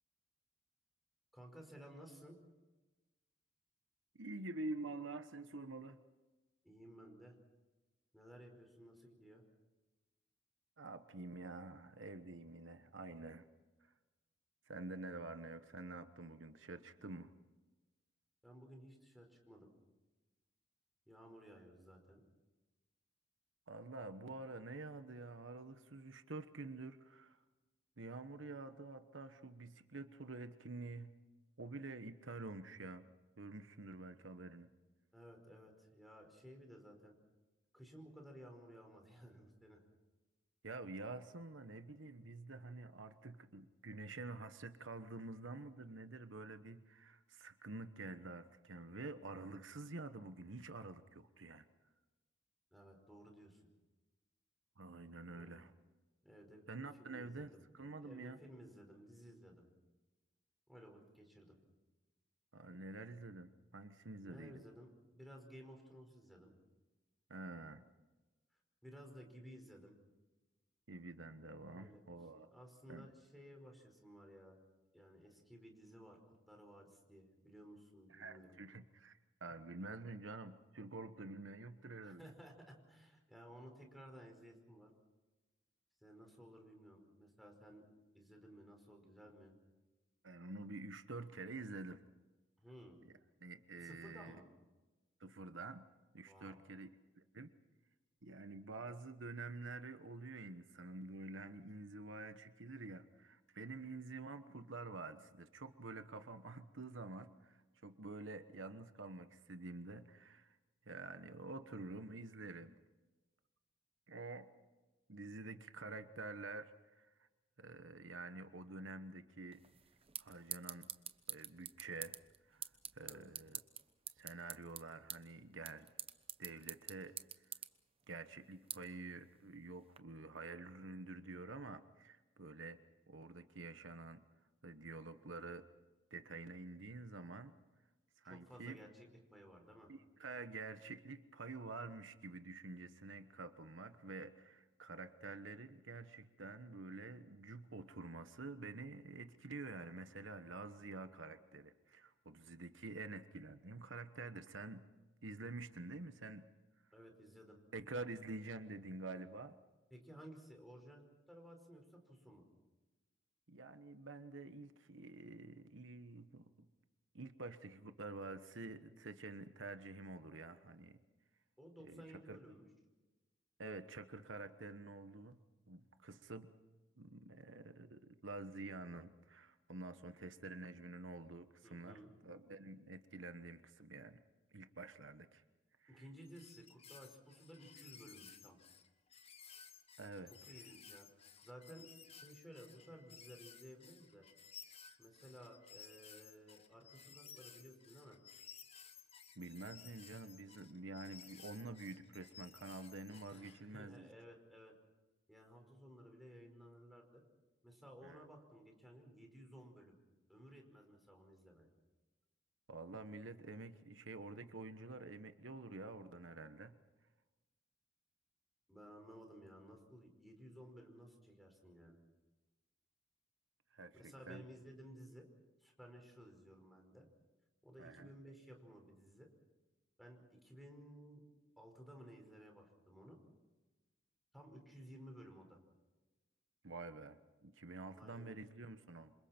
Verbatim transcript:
Kanka selam, nasılsın? İyi gibiyim vallahi seni sormalı. İyiyim ben de. Neler yapıyorsun? Nasıl gidiyor? Ne yapayım ya? Evdeyim yine. Aynı. Sende ne var ne yok? Sen ne yaptın bugün? Dışarı çıktın mı? Ben bugün hiç dışarı çıkmadım. Yağmur yağıyor zaten. Vallahi bu ara ne yağdı ya? Aralıksız üç dört gündür yağmur yağdı. Hatta şu bisiklet turu etkinliği o bile iptal olmuş ya. Görmüşsündür belki haberini. Evet, evet. Ya şey, bir de zaten kışın bu kadar yağmur yağmadı yani bu sene. Ya yağsın da ne bileyim biz de hani artık güneşe mi hasret kaldığımızdan mıdır nedir böyle bir sıkkınlık geldi artık yani ve aralıksız yağdı bugün hiç aralık yoktu yani. Evet, doğru diyorsun. Aynen öyle. Evde Sen ne bir yaptın film evde? izledim. Sıkılmadın mı Evde ya? film izledim, dizi izledim. Öyle vakit geçirdim. Aa, neler izledin? Hangisini Neler izlediydin? izledim? Biraz Game of Thrones izledim. Ha, Biraz da Gibi izledim. T V'den devam. Öyle. O, Aslında şeye başlasın var ya. Yani eski bir dizi var, Kurtlar Vadisi diye. Biliyor musun bilmiyorum. Türk. Ha, bilmez miyim canım? Türk olup da bilmeyen yoktur herhalde. Ya onu tekrardan izleyesim var. İşte nasıl olur bilmiyorum. Mesela sen izledin mi? Nasıl? Güzel mi? Ben onu bir üç dört kere izledim. Hmm. Yani Sıfırdan eee mı? sıfırdan üç dört kere Wow. izledim. Yani bazı dönemleri oluyor insanın böyle hani inzivaya çekilir ya. Benim inzivam Kurtlar Vadisi'dir. Çok böyle kafam attığı zaman, çok böyle yalnız kalmak istediğimde yani otururum izlerim. O dizideki karakterler e, yani o dönemdeki harcanan e, bütçe, e, Evet. senaryolar hani gel devlete gerçeklik payı yok, e, hayal ürünüdür diyor ama böyle oradaki yaşanan e, diyalogları detayına indiğin zaman Çok fazla sanki gerçeklik payı var değil mi? e, gerçeklik payı varmış gibi düşüncesine kapılmak ve karakterlerin gerçekten böyle cuk oturması beni etkiliyor yani. Mesela Laz Ziya karakteri. O dizideki en etkilendiğim karakterdir. Sen izlemiştin değil mi? Sen Evet, izledim. tekrar izleyeceğim dedin galiba. Peki hangisi? Orijinal Kurtlar Vadisi mi yoksa Pusu mu? Yani ben de ilk e, ilk, ilk baştaki Kurtlar Vadisi seçen tercihim olur ya. Hani O e, doksan yedi Çakır. bölünmüş. Evet, Çakır karakterinin olduğu kısım eee Lazia'nın ondan sonra Testere Necmi'nin olduğu Hı kısımlar hı. da benim etkilendiğim kısım yani ilk başlardaki. İkinci dizisi Kurtlar Vadisi Pusu da üç yüz bölünmüş tam. Çok Evet. ilginç ya. Zaten şimdi şöyle bu tarz diziler izleyebiliriz de. Mesela eee Arka Sokakları biliyorsun değil mi? Bilmez miyim canım biz yani onunla büyüdük resmen Kanal D'nin vazgeçilmezdi. Evet, evet. Yani hafta sonları bile yayınlanırlardı. Mesela ona baktım geçen gün, yedi yüz on bölüm. Ömür yetmez mesela onu izlemeye. Vallahi millet emek şey oradaki oyuncular emekli olur ya oradan herhalde. Ben anlamadım ya. Nasıl yedi yüz on bölüm nasıl çekersin yani? Mesela benim Gerçekten. izlediğim dizi Supernatural izliyorum ben de. O da Ehe. iki bin beş yapımı bir dizi. Ben iki bin altıda mı ne izlemeye başladım onu. Tam üç yüz yirmi bölüm o da. Vay be. iki bin altıdan beri Aynen. izliyor musun onu?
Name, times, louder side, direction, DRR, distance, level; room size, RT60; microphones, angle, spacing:
voice 1, 1.3-2.4 6.6-7.3 8.1-9.4 18.4-19.7 21.1-22.2 35.1-37.1 37.7-39.8 48.9-49.5 52.7-53.6 55.2-55.6 56.2-56.6 56.9-57.6 58.0-59.7 60.7-61.6 64.2-66.5 68.8-69.9 71.7-72.0 72.5-74.6 74.9-78.5 82.0-84.9 86.0-87.8 88.1-89.5 92.6-93.0 93.8-94.5 96.2-96.6 123.0-123.2 138.2-139.9 156.9-157.6 159.9-162.4 171.6-172.7 181.6-182.1 185.9-188.6 190.4-191.1 191.4-194.3 195.0-198.2 203.3-204.7 205.3-207.2 207.6-209.9 210.3-211.7 218.7-222.0 223.9-225.3 225.6-227.1 227.6-229.3 230.0-231.2 231.6-233.2 234.3-235.6 237.9-238.3, equal, ahead, 1 dB, 5.1 m, -57 dB
voice 2, 4.1-6.0 10.8-13.5 13.8-13.9 14.7-17.3 23.7-27.4 28.0-31.2 31.6-33.0 33.4-34.7 40.6-51.7 54.8-55.7 56.7-58.4 62.5-64.6 67.3-67.8 70.9-72.5 72.9-73.1 78.1-82.3 90.2-92.0 93.0-93.1 93.4-94.4 95.2-95.8 96.1-96.9 97.2-97.5 98.2-110.6 110.9-112.7 114.1-114.5 115.1-117.3 117.6-119.6 120.2-120.9 121.3-122.1 122.5-123.6 124.2-125.9 126.4-127.1 128.1-132.8 133.1-134.2 134.6-135.7 136.1-137.5 138.2-138.8 139.9-154.8 155.2-156.5 157.7-159.5 163.5-166.5 167.1-171.0 171.8-172.4 173.6-175.4 175.7-176.5 177.0-184.2 184.5-185.4 185.8-186.0 190.0-190.7 199.4-204.1 208.0-208.2 212.7-216.8 223.7-224.4 227.8-228.1 236.6-239.1, right 3 dB, 85° right, 10 dB, 1.2 m, -49 dB
sound 1, 119.5-130.0, right 9 dB, 30° right, 1.0 m, -50 dB
sound 2, 186.3-203.6, left 7 dB, 35° left, 1.3 m, -58 dB
28.0 x 27.0 x 4.5 m, 1.1 s
head